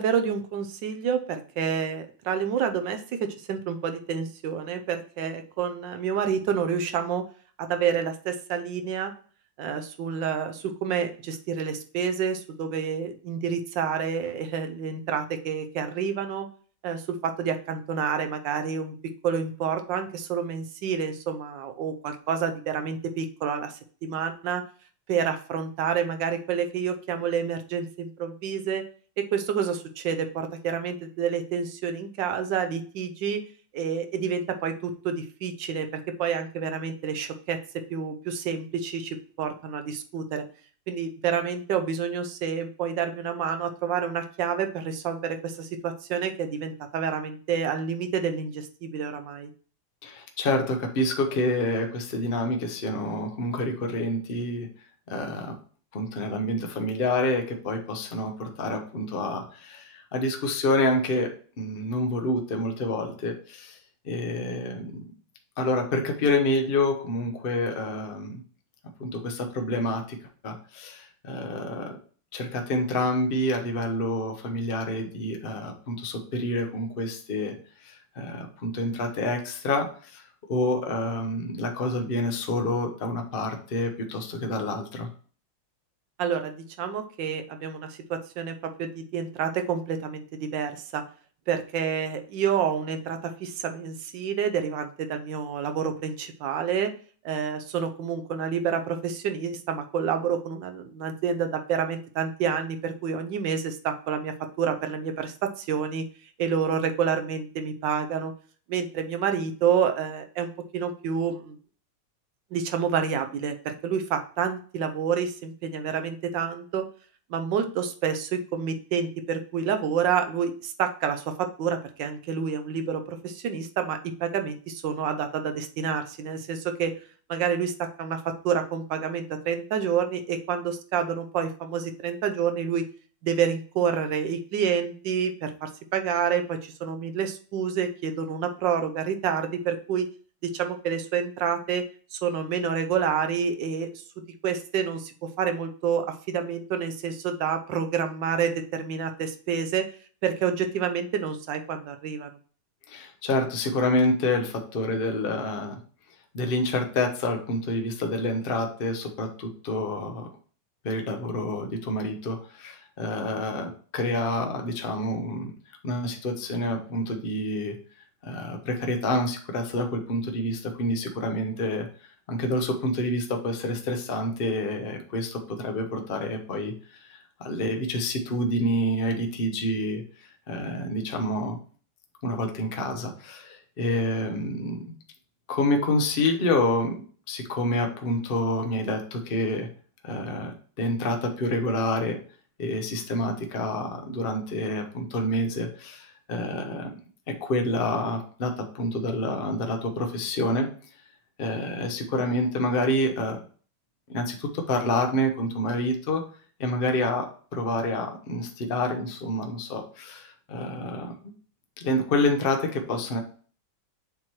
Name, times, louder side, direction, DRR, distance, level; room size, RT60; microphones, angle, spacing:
voice 1, 0.0-7.2 7.6-9.1 9.6-16.5 16.8-19.0 19.2-24.6 25.1-28.8 29.2-33.4 33.7-35.9 36.2-37.6 37.9-40.4 40.9-49.5 86.2-91.0 91.5-96.9 97.2-106.1 106.4-108.3 108.7-111.6 112.5-116.8 117.3-126.9 127.3-132.9 133.2-140.1 140.4-141.8 142.1-144.0 144.4-149.9 150.2-152.3, right 7 dB, 75° right, 7 dB, 1.3 m, -28 dB
voice 2, 50.0-54.7 55.1-55.5 55.9-63.8 64.0-65.1 65.6-68.4 69.0-70.2 70.4-72.0 72.3-77.5 77.8-80.2 80.5-85.1 152.9-155.8 156.3-160.3 160.8-165.5 165.8-167.7 168.2-171.9 172.3-176.7 177.0-180.0 180.5-181.6 182.2-184.8 185.5-187.0 187.3-189.7 190.0-192.2 192.6-196.9 197.3-200.7 201.4-203.4 204.1-206.2 206.6-211.1 211.8-213.2, left 1 dB, 50° left, 4 dB, 0.6 m, -28 dB
7.5 x 3.0 x 4.4 m, 0.42 s
omnidirectional pair, 2.2 m